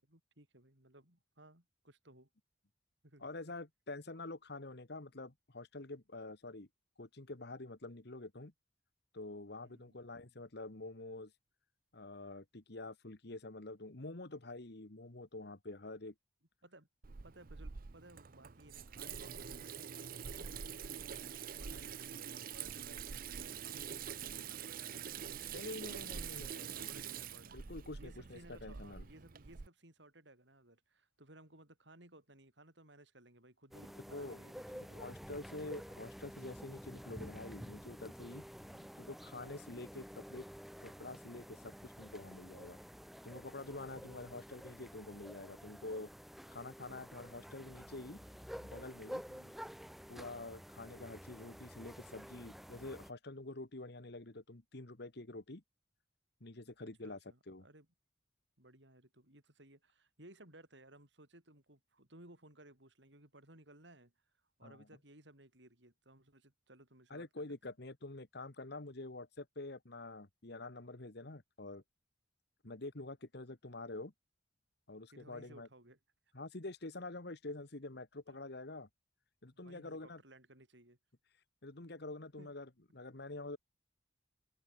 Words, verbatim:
चलो ठीक है भाई, मतलब हाँ कुछ तो हो। और ऐसा टेंशन ना लो खाने होने का, मतलब हॉस्टल के, सॉरी, कोचिंग के बाहर ही मतलब निकलोगे तुम, तो वहां पे तुमको लाइन से मतलब मोमोज, टिकिया फुल्की ऐसा, मतलब तुम मोमो तो भाई, मोमो तो वहां पे हर एक। पता है, पता है प्रज्वल, पता है बात ये है ना, खाने की तो टेंशन नहीं है, बट पता नहीं बट लाइक हमें ये पता नहीं ना पड़ रहा है कि नहीं नहीं नहीं नहीं नहीं नहीं, नहीं, कपड़े धोने पड़ रहे हैं। बिल्कुल कुछ ये नहीं, सब कुछ नहीं, चीज़ इसका अगर सॉ- टेंशन ना हाँ लो। ये सब ये सब सीन सॉर्टेड है ना अगर, तो फिर हमको मतलब खाने का उतना नहीं है, खाना तो मैनेज कर लेंगे भाई, खुद ही देखो, बना लेंगे। हॉस्टल से हॉस्टल से जैसे ही नीचे निकलोगे भाई, नीचे उतरते ही तुमको खाने से लेके कपड़े, कपड़ा से लेके सब कुछ तुमको वहाँ मिल जाएगा। तुमको कपड़ा धुलवाना है तुम्हारे हॉस्टल के नीचे तुमको मिल जाएगा, तुमको खाना खाना है तुम्हारे हॉस्टल के नीचे ही बगल में ही पूरा खाने का हर चीज़, रोटी से लेके सब्जी। जैसे हॉस्टल तुमको रोटी बढ़िया नहीं लग रही तो तुम तीन रुपए की एक रोटी नीचे से खरीद के अच्छा ला अच्छा, सकते हो। अरे बढ़िया है, अरे तो ये तो सही है। यही सब डर था यार, हम सोचे तुमको, तुम्ही को फ़ोन करके पूछ लें, क्योंकि परसों निकलना है और अभी हाँ, तक यही सब नहीं क्लियर किए, तो हम सोचे चलो तुमसे से अरे बात कर कोई लेते हैं। दिक्कत नहीं है, तुम एक काम करना, मुझे व्हाट्सएप पे अपना पी एन आर नंबर भेज देना, और मैं देख लूंगा कितने बजे तक तुम आ रहे हो, और उसके सीधे वहीं अकॉर्डिंग से मैं, उठाओगे? हाँ सीधे स्टेशन आ जाऊंगा, स्टेशन से सीधे मेट्रो पकड़ा जाएगा। नहीं तो तुम क्या वहीं करोगे ना, हेलीकॉप्टर लैंड करनी चाहिए। नहीं तो तुम क्या करोगे ना, तुम अगर अगर मैं नहीं आऊंगा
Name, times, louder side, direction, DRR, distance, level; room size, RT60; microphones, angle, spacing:
voice 1, 0.0-2.3 3.0-3.3 9.6-10.0 16.6-16.9 17.2-25.5 25.7-35.1 38.6-38.9 43.9-44.4 49.3-49.6 57.0-57.9 58.6-64.1 64.6-67.7 75.1-76.0 78.3-78.4 79.5-81.0 82.4-82.5, right 1 dB, 70° right, 7.4 m, -60 dB
voice 2, 3.2-6.7 7.0-8.5 9.1-11.3 11.9-16.1 25.5-26.9 27.5-29.1 34.1-34.4 34.7-38.5 39.0-40.5 40.8-42.8 43.2-46.1 46.5-48.2 48.6-49.2 50.1-55.6 56.4-57.2 57.5-57.7 64.6-64.8 67.1-71.8 72.6-74.1 74.9-75.7 76.3-78.9 79.4-80.2 81.6-83.6, left 2 dB, 60° left, 1.6 m, -47 dB
Water tap faucet / Sink (filling or washing), 17.0-29.7, right 7 dB, 50° right, 0.6 m, -45 dB
sound 1, 33.7-53.1, equal, ahead, 1.5 m, -50 dB
open air
head